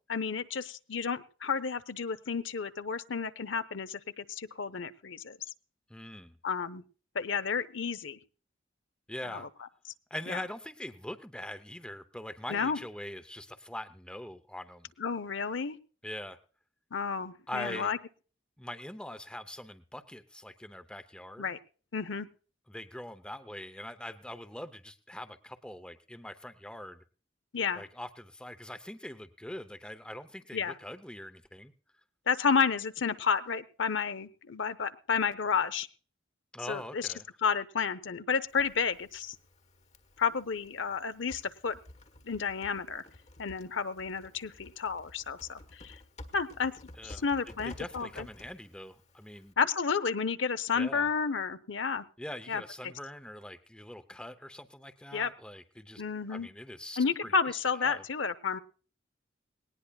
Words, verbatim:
I mean, it just you don't hardly have to do a thing to it. The worst thing that can happen is if it gets too cold and it freezes. Mm. Um, but yeah, they're easy. Yeah. And then yeah. I don't think they look bad either, but like my no. H O A is just a flat no on them. Oh, really? Yeah. Oh, yeah, I well, I could... my in-laws have some in buckets, like in their backyard. Right. Mm-hmm. They grow them that way, and I, I I would love to just have a couple like in my front yard. Yeah. Like off to the side, because I think they look good. Like I I don't think they yeah. look ugly or anything. That's how mine is. It's in a pot right by my by by, by my garage. So oh, okay. It's just a potted plant, and but it's pretty big. It's probably uh, at least a foot in diameter, and then probably another two feet tall or so. So, yeah, it's yeah. just another plant. They definitely come in handy, though. I mean, absolutely. When you get a sunburn, yeah. or yeah, yeah, you yeah, get a sunburn or like a little cut or something like that. Yep. Like they just, mm-hmm. I mean, it is. And you could probably sell that too at a farm.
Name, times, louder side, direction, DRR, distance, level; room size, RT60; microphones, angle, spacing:
voice 1, 0.1-5.4 6.4-6.8 7.1-8.2 9.3-9.5 10.3-10.4 12.5-12.8 15.0-15.8 16.9-18.0 21.4-21.6 21.9-22.3 27.5-27.8 30.5-30.7 32.3-35.9 36.7-37.1 37.4-39.4 40.2-41.8 42.2-43.0 43.4-46.0 46.3-46.7 47.0-48.3 49.6-52.1 52.5-52.6 55.1-55.3 56.0-56.5 57.0-58.6, left 5 dB, 80° left, 13 dB, 0.8 m, -31 dB
voice 2, 5.9-6.4 9.1-9.5 10.1-14.9 16.0-16.4 17.5-17.9 18.6-21.5 22.7-27.0 27.8-31.7 36.5-37.2 47.0-49.5 50.7-51.1 52.2-56.0 56.3-58.0, left 1 dB, 5° left, 10 dB, 0.7 m, -43 dB
Typing, 38.5-49.5, left 1 dB, 35° left, 1.3 m, -53 dB
19.0 x 18.5 x 2.4 m, 0.39 s
head